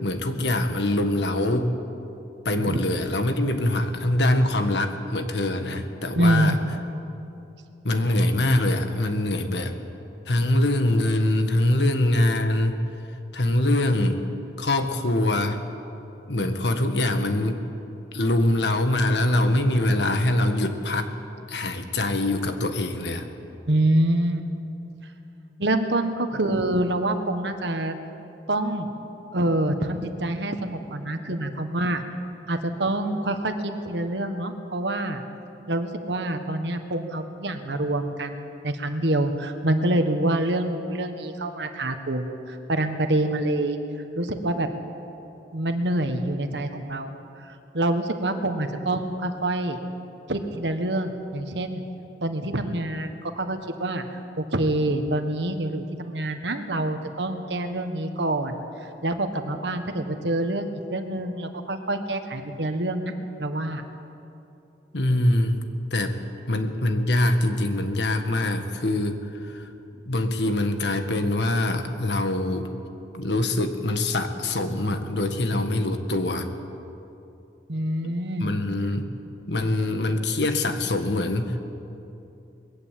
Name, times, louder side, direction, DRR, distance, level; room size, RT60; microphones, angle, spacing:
voice 1, 0.0-1.7 2.4-6.6 7.8-9.7 10.3-12.8 13.3-14.2 14.6-15.6 16.3-17.6 18.1-21.1 21.5-23.3 64.9-65.6 65.9-66.2 66.5-69.7 70.0-72.7 73.1-76.5 78.0-78.1 78.4-79.1 79.5-81.7, left 1 dB, 70° left, 7 dB, 1.5 m, -24 dB
voice 2, 6.1-6.6 23.7-24.5 25.6-27.9 28.5-28.9 29.3-32.0 32.5-35.2 35.7-38.3 38.6-43.8 44.1-44.7 45.5-47.1 47.4-49.8 50.3-51.8 52.2-58.6 59.0-63.1 63.4-63.8 77.7-78.5, right 1 dB, 70° right, 7 dB, 1.5 m, -26 dB
20.5 x 17.5 x 7.6 m, 2.8 s
head